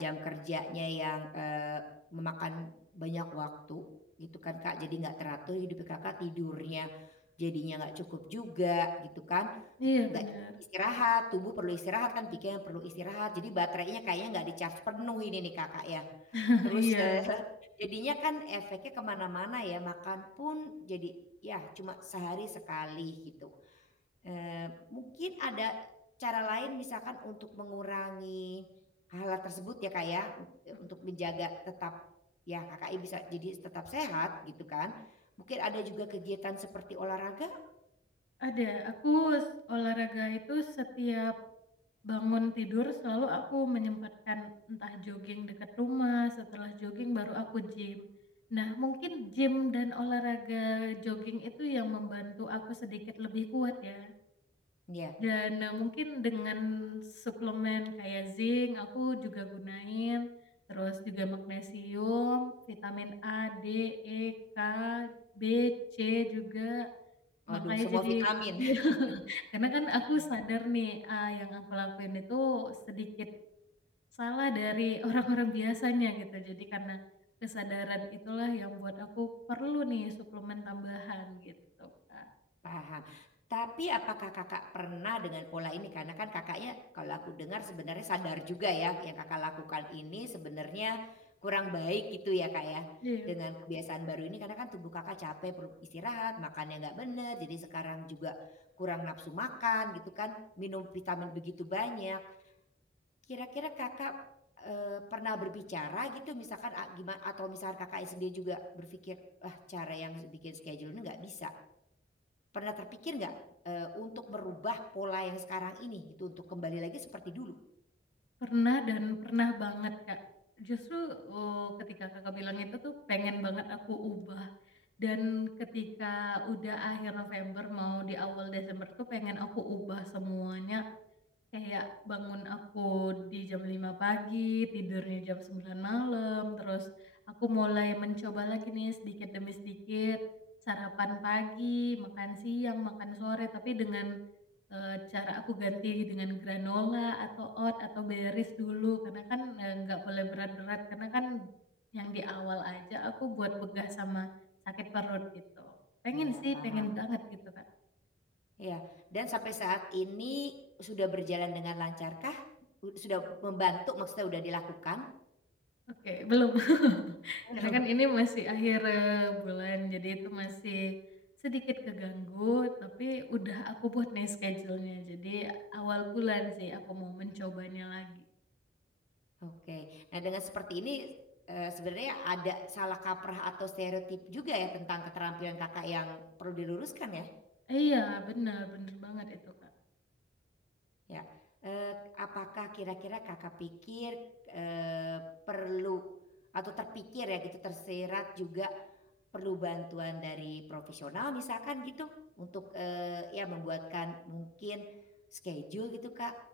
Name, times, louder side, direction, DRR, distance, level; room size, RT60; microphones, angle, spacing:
voice 1, 0.0-1.8 2.1-3.8 4.2-9.6 10.1-10.2 10.7-16.0 16.6-17.4 17.8-21.1 21.4-23.2 23.4-23.5 24.2-25.7 26.2-28.6 29.1-31.5 31.8-31.9 32.5-34.9 35.5-37.6 54.9-55.1 67.5-68.9 82.6-92.9 93.3-98.3 98.8-102.2 103.3-104.1 104.6-109.2 109.4-111.5 112.5-113.3 113.6-117.6 156.1-156.9 158.6-158.8 159.1-160.5 160.8-162.4 162.8-165.1 167.5-167.8 179.4-181.1 181.5-187.3 191.1-191.2 191.6-194.2 194.5-195.2 195.5-196.0 196.5-198.7 199.3-202.1 202.4-204.8 205.4-206.3, left 3 dB, 40° left, 4 dB, 1.1 m, -37 dB
voice 2, 9.8-10.5 16.3-17.3 38.4-41.3 42.0-44.0 44.3-48.1 48.5-54.1 55.2-60.3 60.7-62.5 62.8-65.7 66.0-66.9 67.5-68.2 68.6-73.3 74.2-77.0 77.4-81.5 81.8-82.3 93.0-93.3 118.4-120.2 120.6-121.7 122.0-124.5 125.0-130.8 131.5-136.9 137.4-140.2 140.7-144.2 144.7-151.5 151.9-154.3 154.8-155.2 155.6-155.8 156.0-157.2 157.6-157.7 166.0-170.9 171.4-178.2 187.7-189.4, left 2 dB, 80° left, 5 dB, 1.5 m, -34 dB
23.5 x 15.5 x 2.3 m, 0.81 s
head